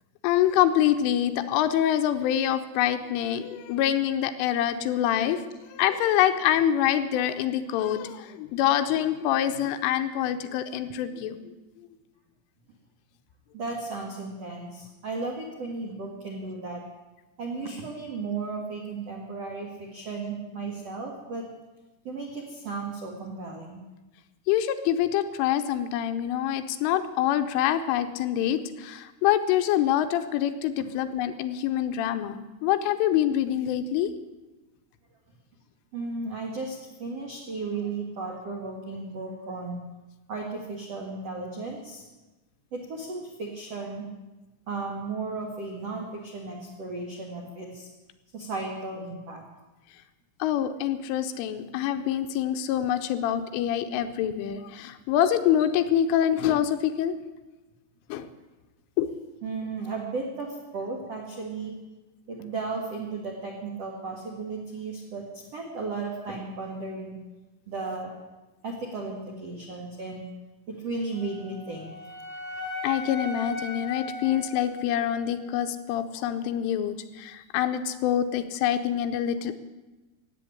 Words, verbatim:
Um, completely. The author has a way of brightening, bringing the era to life. I feel like I'm right there in the court, dodging poison and political intrigue. That sounds intense. I love it when a book can do that. I'm usually more of a contemporary fiction myself, but you make it sound so compelling. You should give it a try sometime. You know, it's not all dry facts and dates, but there's a lot of character development in human drama. What have you been reading lately? Mm, I just finished a really thought provoking book on artificial intelligence. It wasn't fiction, um, more of a non-fiction exploration of its societal impact. Oh, interesting. I have been seeing so much about A I everywhere. Was it more technical and philosophical? Mm, a bit of both, actually. It delved into the technical possibilities, but spent a lot of time pondering the ethical implications, and it really made me think. I can imagine, you know, it feels like we are on the cusp of something huge, and it's both exciting and a little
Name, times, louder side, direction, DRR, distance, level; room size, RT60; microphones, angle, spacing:
voice 1, 0.2-5.4 5.7-11.5 24.5-34.1 50.4-57.2 58.1-58.3 59.0-59.1 72.8-79.6, left 11 dB, 80° left, 9 dB, 3.1 m, -25 dB
voice 2, 13.5-16.8 17.4-21.5 22.0-23.8 35.9-39.8 40.3-42.0 42.7-44.1 44.7-47.9 48.3-49.4 59.4-61.8 62.3-67.2 67.7-68.1 68.6-70.2 70.7-71.9, right 3 dB, 70° right, 0 dB, 1.4 m, -35 dB
Wind instrument woodwind instrument, 71.1-75.4, left 2 dB, 40° left, 1.7 m, -38 dB
16.0 x 8.5 x 10.0 m, 1.1 s
omnidirectional pair, 5.9 m